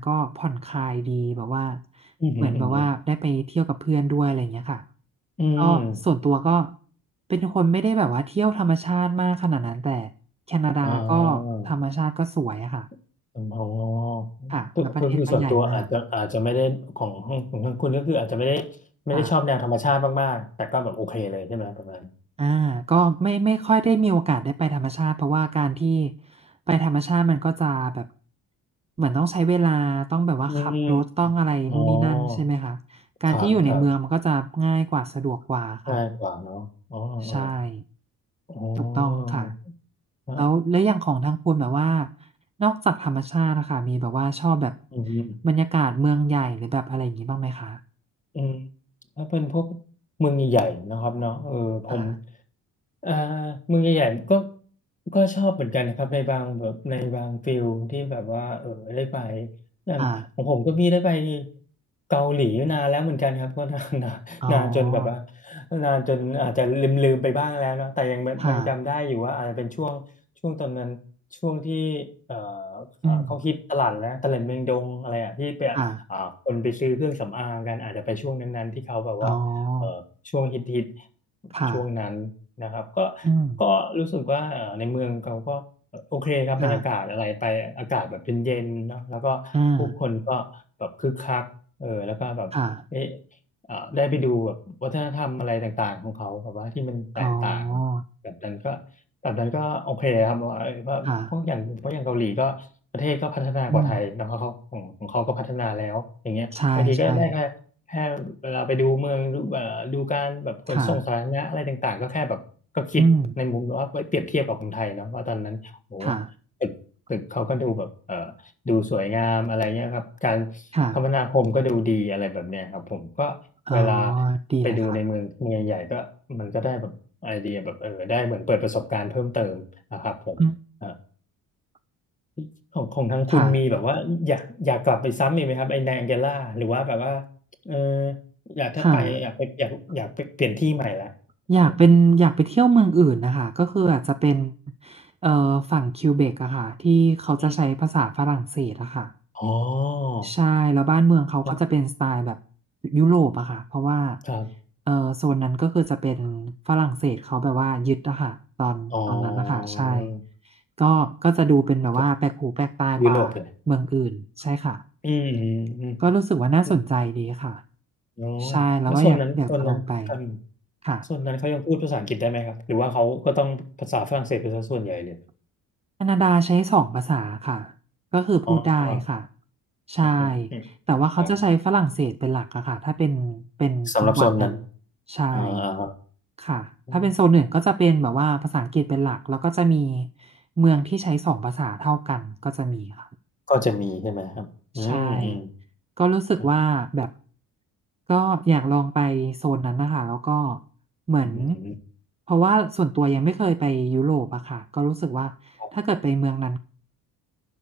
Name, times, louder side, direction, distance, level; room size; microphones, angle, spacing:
voice 1, 0.0-2.1 2.4-4.8 5.6-6.7 7.3-10.1 10.5-12.9 14.5-15.8 19.1-19.3 22.4-28.1 29.0-36.0 37.2-37.8 38.8-39.5 40.4-42.1 42.6-44.7 45.4-47.8 51.9-52.1 60.0-60.2 64.4-65.1 68.4-68.7 73.0-73.3 75.7-76.0 79.2-79.9 81.5-81.9 83.2-83.6 86.6-86.8 89.5-89.9 92.5-92.8 97.2-98.0 101.0-101.3 103.7-104.0 106.5-107.3 110.7-111.0 113.0-113.3 116.0-116.3 120.7-121.0 123.7-125.0 130.4-130.6 133.3-133.5 138.8-139.2 141.5-144.5 144.8-149.1 150.2-152.4 152.8-154.2 154.9-160.1 160.4-163.3 163.7-164.8 166.0-167.6 168.4-170.1 170.8-171.1 176.0-177.7 178.1-179.3 179.9-184.5 185.1-185.6 186.4-193.1 194.7-195.4 196.0-197.1 198.1-200.6 201.1-201.6 202.3-206.6, right 4 dB, 15° right, 0.5 m, -22 dB
voice 2, 2.2-2.9 5.4-6.0 10.8-11.7 13.3-18.7 19.1-22.1 30.5-31.0 31.7-32.4 33.3-33.8 35.9-37.5 38.5-39.5 40.3-40.4 44.9-45.3 48.3-48.7 49.2-49.7 50.2-52.2 53.0-54.5 55.1-59.5 59.9-60.1 60.4-61.5 62.1-70.0 70.4-71.0 71.4-75.8 76.1-79.4 79.8-80.0 80.3-81.1 81.7-82.3 82.6-83.3 83.6-85.6 85.9-91.5 91.8-92.5 92.9-93.2 93.7-97.8 98.2-98.8 99.2-102.7 102.9-107.5 107.9-112.4 112.7-113.0 113.4-116.2 116.6-116.7 117.1-118.3 118.6-123.4 123.7-124.1 124.6-126.9 127.2-129.6 129.9-130.4 130.8-130.9 132.4-132.5 132.7-137.2 137.6-138.2 138.5-141.1 149.3-150.3 151.5-151.6 154.2-154.5 158.9-160.2 163.0-163.4 165.0-166.0 168.2-168.6 168.9-169.8 170.1-170.4 171.1-175.2 178.5-179.0 180.2-180.6 181.2-181.3 183.9-184.6 185.3-185.9 186.9-187.1 193.5-194.5 194.7-195.5 196.4-196.5 201.2-201.7 205.6-205.7, left 2 dB, 20° left, 1.5 m, -26 dB
11.5 x 5.1 x 6.5 m
supercardioid pair, 70°, 40 cm